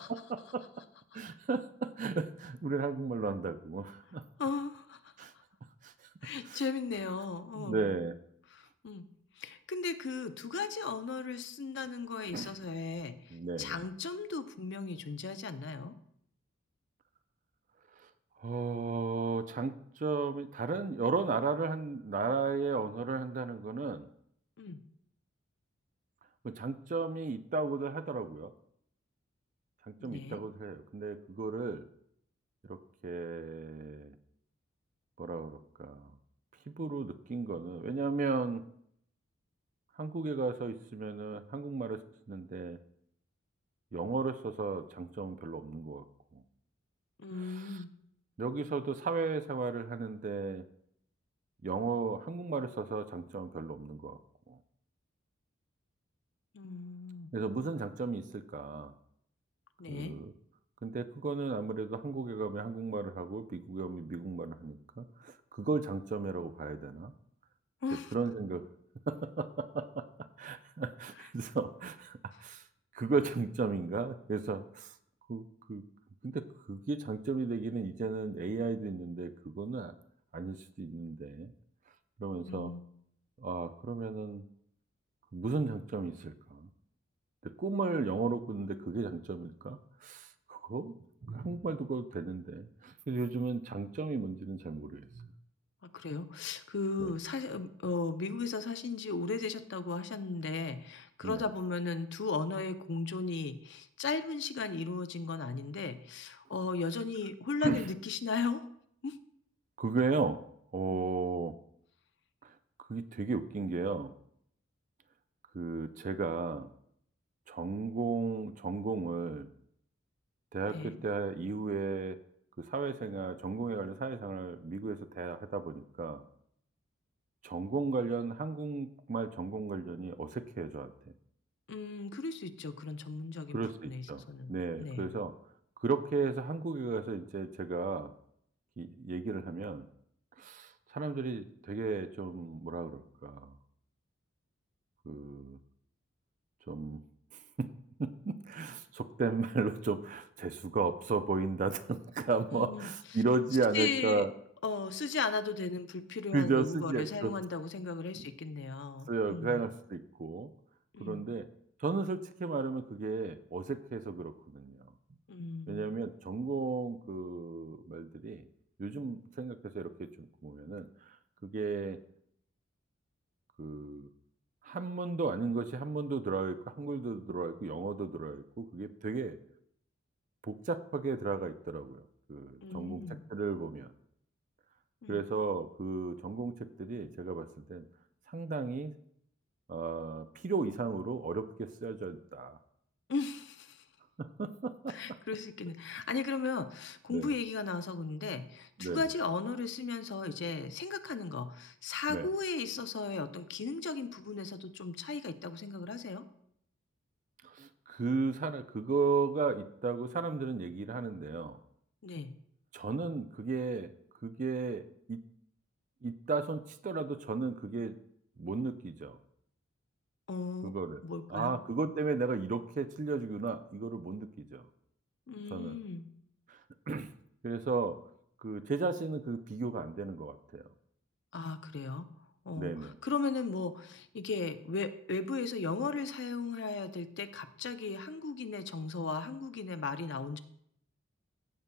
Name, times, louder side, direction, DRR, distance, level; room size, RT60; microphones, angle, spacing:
voice 1, 0.1-0.7 1.1-4.2 5.2-5.3 5.8-5.9 6.2-6.6 7.5-8.2 12.3-12.5 13.3-13.8 18.0-18.1 18.4-24.1 26.4-28.5 29.9-31.8 32.7-32.8 33.0-34.2 35.2-36.1 36.7-38.6 40.0-42.0 42.3-42.8 43.9-46.0 46.3-46.4 47.4-47.8 48.4-50.6 51.6-54.2 54.5-54.6 57.3-58.9 59.9-60.3 60.8-67.1 68.1-68.7 69.1-70.1 70.4-72.6 72.9-74.9 75.3-75.8 76.2-79.9 80.3-81.5 82.2-82.7 83.4-84.4 85.3-86.7 87.4-90.9 91.2-95.3 97.0-97.1 101.2-101.4 107.6-107.8 109.8-110.4 110.7-111.5 112.4-112.5 112.8-114.1 115.5-116.7 117.5-119.5 120.5-122.2 122.6-126.2 127.4-130.9 133.5-135.3 135.8-138.1 138.8-139.9 140.4-143.5 145.1-145.6 146.7-147.0 147.3-147.7 148.0-154.3 156.3-157.3 158.2-158.3 159.1-160.5 161.0-161.5 161.8-164.8 165.7-168.5 168.8-171.2 171.4-172.0 173.6-174.1 174.6-179.4 180.4-182.0 182.3-183.0 183.3-183.9 185.1-187.8 188.3-189.0 189.7-192.6 194.2-195.2 197.1-197.3 198.8-199.0 202.1-202.3 207.4-211.6 212.7-213.9 214.2-215.2 216.0-218.0 218.4-219.2 220.6-221.0 221.3-224.7 225.5-225.8 226.5-226.6 226.9-227.1 227.4-228.0 228.4-230.6 232.6-233.0, right 4 dB, 40° right, 12 dB, 0.4 m, -35 dB
voice 2, 4.4-5.0 6.2-7.9 8.5-9.1 9.4-15.9 24.6-24.8 30.0-30.4 47.2-47.9 56.5-57.3 59.8-60.1 67.8-68.1 82.4-82.8 95.8-108.7 109.0-109.2 110.9-111.0 120.7-121.0 131.7-134.5 134.8-135.1 152.5-152.9 153.7-154.3 154.6-159.6 160.9-161.2 165.3-165.9 182.6-183.2 185.0-185.2 193.1-193.8 194.9-206.2 212.0-212.3 220.3-220.7 221.0-221.6 225.3-226.1 231.3-232.1 232.5-240.4, left 4 dB, 60° left, 11 dB, 0.5 m, -36 dB
16.0 x 6.8 x 2.2 m, 0.68 s
head